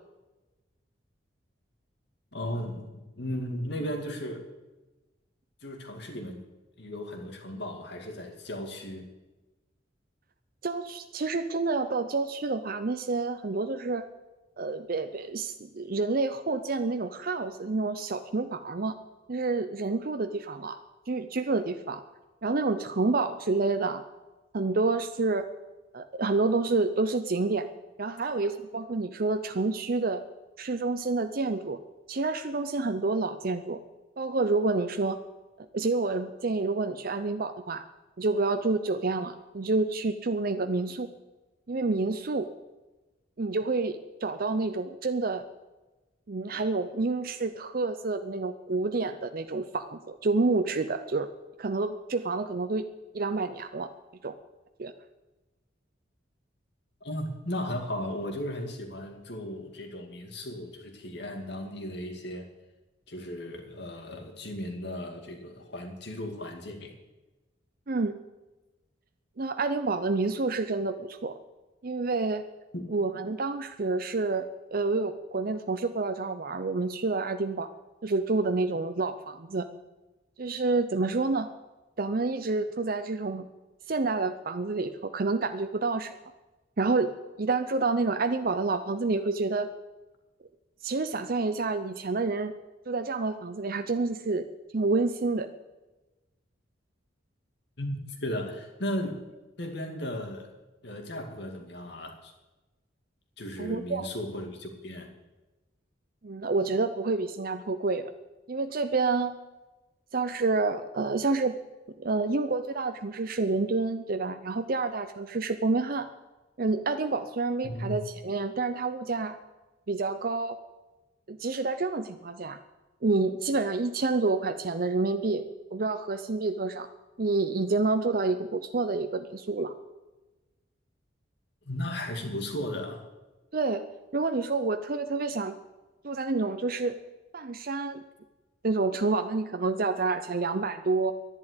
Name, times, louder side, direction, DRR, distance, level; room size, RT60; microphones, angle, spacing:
voice 1, 2.3-4.5 5.6-6.5 6.8-9.1 57.0-62.5 63.1-66.9 72.7-72.9 97.8-99.2 99.6-100.5 100.8-102.3 103.4-105.1 117.6-118.0 131.7-133.0, left 1 dB, 60° left, 4 dB, 2.3 m, -36 dB
voice 2, 10.6-14.0 14.6-19.0 19.3-20.8 21.1-22.0 22.4-24.0 24.5-25.5 25.9-27.7 28.0-30.2 30.6-31.8 32.1-33.8 34.2-35.2 35.6-37.8 38.2-41.1 41.7-42.5 43.4-45.4 46.3-51.3 51.6-52.9 53.1-53.9 54.2-54.3 54.8-54.9 67.9-68.2 69.4-71.4 71.8-72.4 72.9-77.7 78.0-79.7 80.4-81.5 82.0-83.5 83.9-86.2 86.8-87.1 87.4-89.7 90.8-92.5 92.9-94.4 94.7-95.5 103.6-104.1 106.2-108.1 108.5-109.4 110.1-111.6 112.0-116.1 116.6-119.4 119.9-120.6 121.3-122.6 123.0-125.4 125.7-126.9 127.2-129.7 133.5-133.8 134.1-135.6 136.0-137.0 137.3-138.0 138.6-141.1, right 3 dB, 50° right, 9 dB, 0.6 m, -28 dB
11.0 x 11.0 x 9.7 m, 1.1 s
head